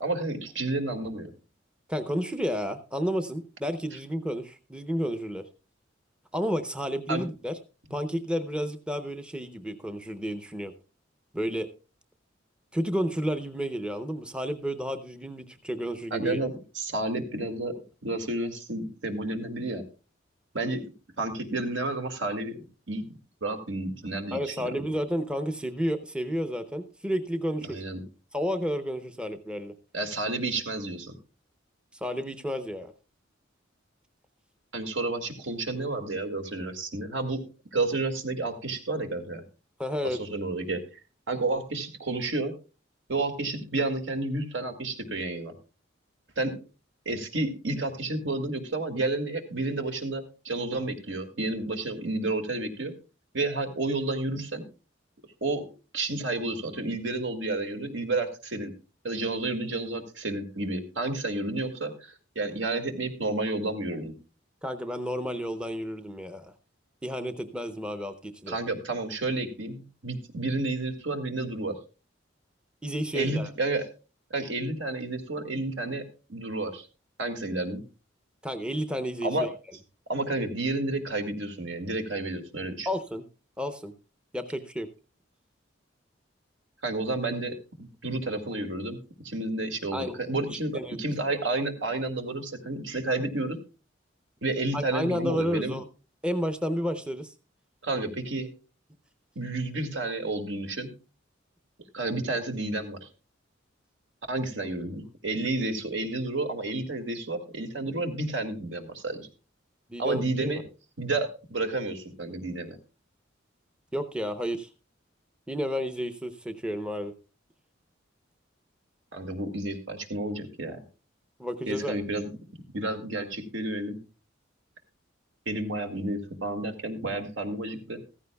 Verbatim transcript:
Ama kanka İngilizlerini anlamıyor. Kanka konuşur ya. Anlamasın. Der ki düzgün konuş. Düzgün konuşurlar. Ama bak salepleri Abi, dinler. Pankekler birazcık daha böyle şey gibi konuşur diye düşünüyorum. Böyle kötü konuşurlar gibime geliyor, anladın mı? Salep böyle daha düzgün bir Türkçe konuşur gibi abi geliyor. adam Salep biraz da Burası Üniversitesi'nin sembollerinden biri ya. Bence pankekleri dinlemez ama Salep'i iyi, rahat dinler diye Hani düşünüyorum. Salep'i zaten kanka seviyor. Seviyor zaten. Sürekli konuşur. Aynen. Sabaha kadar konuşur Salep'lerle. Yani Salep'i içmez diyorsun. Salep'i içmez ya. Hani sonra başka konuşan ne vardı ya Galatasaray Üniversitesi'nde? Ha bu Galatasaray Üniversitesi'ndeki alt geçit var ya kanka. Evet. Asansörün oradaki. Kanka o alt geçit konuşuyor. Ve o alt geçit bir anda kendini yüz tane alt geçit yapıyor yan yana. Sen eski ilk alt geçit kullandın yoksa ama diğerlerinde hep birinde başında Can Ozan bekliyor. Diğerinin başında İlber Ortaylı bekliyor. Ve hani o yoldan yürürsen o kişinin sahibi oluyorsun. Atıyorum İlber'in olduğu yerden yürüdün. İlber artık senin. Ya da Can Ozan yürüdün. Can Ozan artık senin gibi. Hangi sen yürüdün yoksa yani ihanet etmeyip normal yoldan mı yürüdün? Kanka ben normal yoldan yürürdüm ya. İhanet etmezdim abi alt geçide. Kanka tamam şöyle ekleyeyim. Bir, birinde İzmir'si var birinde Duru var. İzeyi elli, söyler. kanka, kanka elli tane İzmir'si var elli tane Duru var. Hangisine giderdin? Kanka elli tane izleyiciye Ama giderdim. ama kanka diğerini direkt kaybediyorsun yani. Direkt kaybediyorsun öyle düşün. Alsın. Alsın. Yapacak bir şey yok. Kanka o zaman ben de Duru tarafına yürürdüm. İkimizin de şey oldu. Aynen. Bu arada ikimiz, İkisinden ikimiz de yürürsün. aynı, aynı, aynı anda varırsak kanka ikisini kaybediyoruz. Ve elli A- tane Aynı Durum anda oluyor varırız benim. o. En baştan bir başlarız. Kanka peki yüz bir tane olduğunu düşün. Kanka bir tanesi Didem var. Hangisinden yürüdün? elli izleyicisi, elli Duru ama elli tane izleyicisi var. elli tane Duru var, bir tane Didem var sadece. Ama Didem Didem'i bir daha bırakamıyorsun kanka Didem'i. yok ya, hayır. Yine ben izleyicisi seçiyorum abi. Kanka bu izleyip başka ne olacak ya? Bakacağız Neyse kanka abi. biraz biraz gerçekleri verelim. Benim bayağı izleyicisi falan derken bayağı bir karnım acıktı.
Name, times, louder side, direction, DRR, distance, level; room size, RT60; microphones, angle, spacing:
voice 1, 0.0-1.3 7.1-7.2 16.1-17.7 18.0-19.8 20.5-20.8 21.2-22.6 22.9-23.0 23.4-24.9 27.6-28.0 29.9-31.1 34.7-37.4 37.7-39.4 40.0-40.8 41.3-42.5 43.1-45.6 46.4-46.5 47.1-52.9 53.3-54.6 55.4-55.7 55.9-58.7 59.0-64.1 68.5-71.7 73.1-73.8 74.3-76.0 76.3-76.9 77.2-77.8 79.2-79.5 80.1-82.9 86.8-89.0 89.2-90.7 91.0-93.6 94.4-95.8 97.8-98.5 99.4-100.9 101.9-103.1 104.3-109.3 110.0-110.6 111.0-112.8 119.1-120.8 121.7-122.3 122.7-124.0 125.5-128.0, right 2 dB, 70° right, 6 dB, 1.9 m, -31 dB
voice 2, 1.9-5.4 6.3-7.5 7.9-10.7 11.3-11.7 12.7-16.4 24.3-27.7 28.3-29.7 32.0-32.9 39.8-40.2 64.6-66.5 67.0-68.6 72.8-73.5 78.4-79.5 82.9-83.2 83.6-83.9 84.3-84.9 89.9-90.2 90.5-91.0 94.7-95.8 96.2-97.3 109.9-110.5 113.9-114.7 115.5-117.1 121.4-122.0, equal, 5° right, 9 dB, 0.7 m, -31 dB
15.0 x 14.5 x 2.3 m, 0.32 s
head